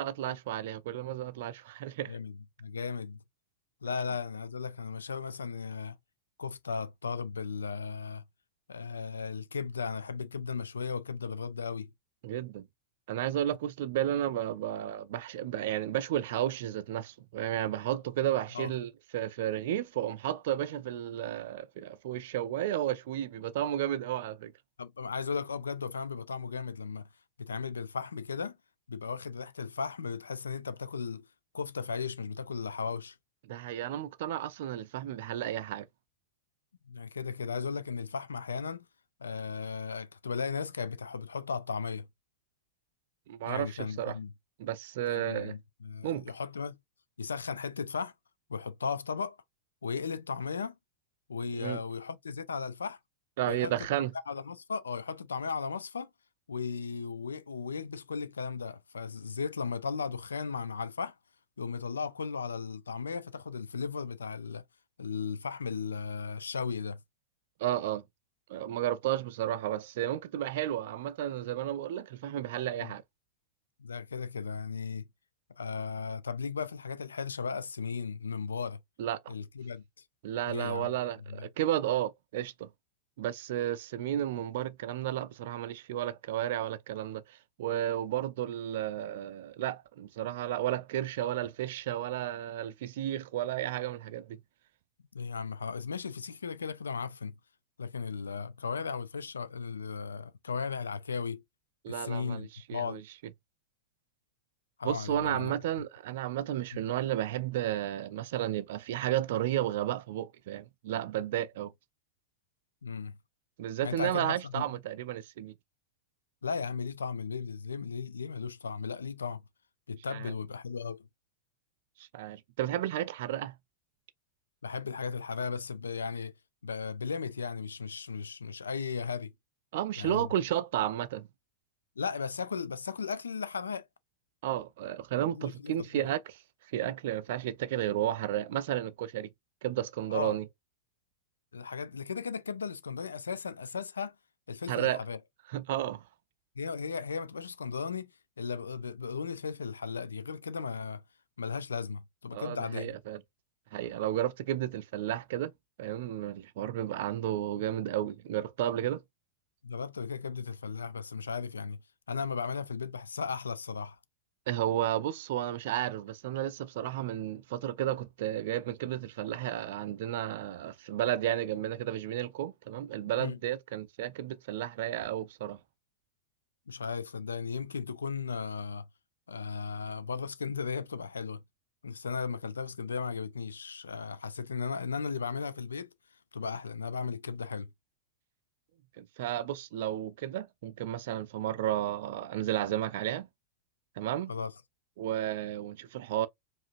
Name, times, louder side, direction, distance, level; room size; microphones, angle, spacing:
voice 1, 0.0-2.2 12.2-12.7 13.1-24.5 33.5-35.9 43.3-44.2 44.6-45.5 46.0-46.3 51.6-51.8 53.4-54.1 67.6-68.0 68.5-73.0 79.0-79.3 80.2-82.7 83.2-94.4 101.8-103.0 104.8-111.7 113.6-115.5 120.1-120.3 122.0-123.5 129.7-131.3 134.4-136.4 136.7-139.3 139.6-140.5 144.7-145.0 145.5-146.0 152.3-153.2 153.7-155.5 155.8-159.0 164.5-175.6 189.0-193.3 194.0-194.3 195.0-196.3, right 12 dB, 55° right, 0.4 m, -32 dB
voice 2, 2.1-3.2 3.8-6.0 6.4-8.2 8.7-11.9 18.5-18.7 24.8-27.0 27.4-28.6 28.9-31.3 31.5-33.2 36.9-38.8 39.2-42.1 43.4-44.3 45.1-46.8 47.2-48.1 48.5-49.4 49.8-50.8 51.3-53.0 53.5-53.7 54.3-56.1 56.5-61.1 61.6-64.6 65.0-67.0 72.8-72.9 73.8-75.1 75.6-78.8 79.3-79.8 80.4-81.0 81.3-81.5 95.1-97.4 97.8-101.4 101.9-103.0 104.8-105.5 106.7-106.8 112.8-113.2 113.8-114.7 116.4-119.4 119.9-121.1 124.6-126.3 126.6-129.3 130.0-130.3 132.0-133.9 135.4-136.1 140.1-140.4 141.5-144.1 144.5-145.2 146.6-148.1 148.4-151.0 151.4-152.9 159.6-161.8 162.1-164.0 173.0-173.4 176.7-178.8 179.3-181.4 181.8-185.9 186.3-187.7 194.3-194.5, left 5 dB, 70° left, 0.4 m, -36 dB
4.9 x 2.6 x 2.5 m
figure-of-eight pair, 90°, 0 cm